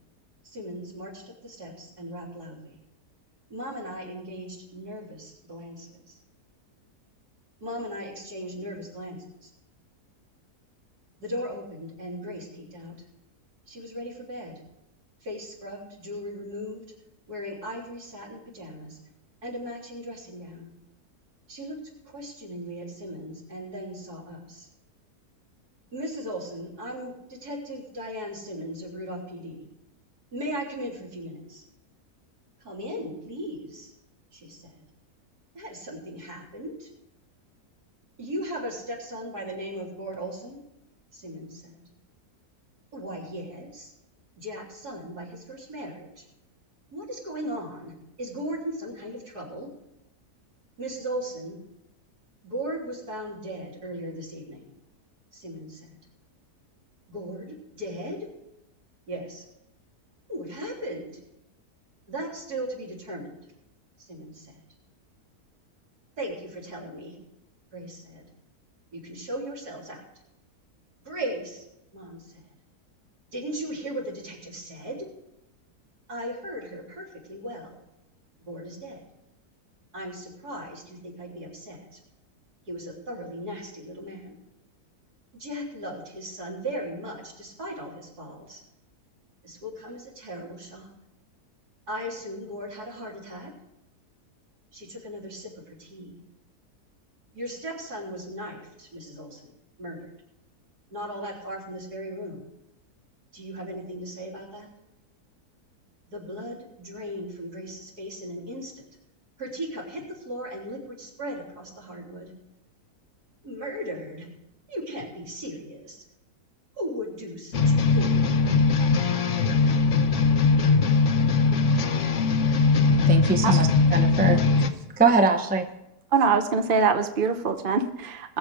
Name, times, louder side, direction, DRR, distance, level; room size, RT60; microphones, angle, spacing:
voice 1, 0.4-2.8 3.5-6.2 7.6-9.5 11.2-12.9 13.7-14.6 15.2-16.8 17.3-19.0 19.4-20.7 21.5-21.8 22.1-24.7 25.9-29.7 30.3-31.6 32.6-33.9 34.3-34.8 35.5-36.9 38.2-40.6 41.1-41.8 42.9-43.9 44.4-46.2 46.9-49.7 50.8-51.6 52.4-54.7 55.3-56.0 57.1-58.3 59.1-59.4 60.3-61.2 62.1-63.4 64.0-64.6 66.2-67.2 67.7-68.3 68.9-70.0 71.0-71.6 71.9-72.4 73.3-75.1 76.1-77.9 78.4-79.0 79.9-82.0 82.7-84.4 85.3-88.6 89.4-90.9 91.9-93.5 94.7-96.2 97.3-99.5 99.8-100.1 100.9-102.5 103.3-104.7 106.1-108.9 109.4-112.3 113.4-114.3 114.7-116.0 116.8-118.5, equal, 75° right, -3 dB, 3.9 m, -37 dB
sound 1, 117.5-124.7, left 4 dB, 55° left, 1.1 m, -21 dB
voice 2, 123.1-124.4 125.0-125.7, right 4 dB, 10° right, 5 dB, 0.7 m, -22 dB
voice 3, 126.1-128.4, right 5 dB, 45° right, 8 dB, 0.8 m, -23 dB
21.0 x 7.3 x 4.9 m, 0.88 s
omnidirectional pair, 1.7 m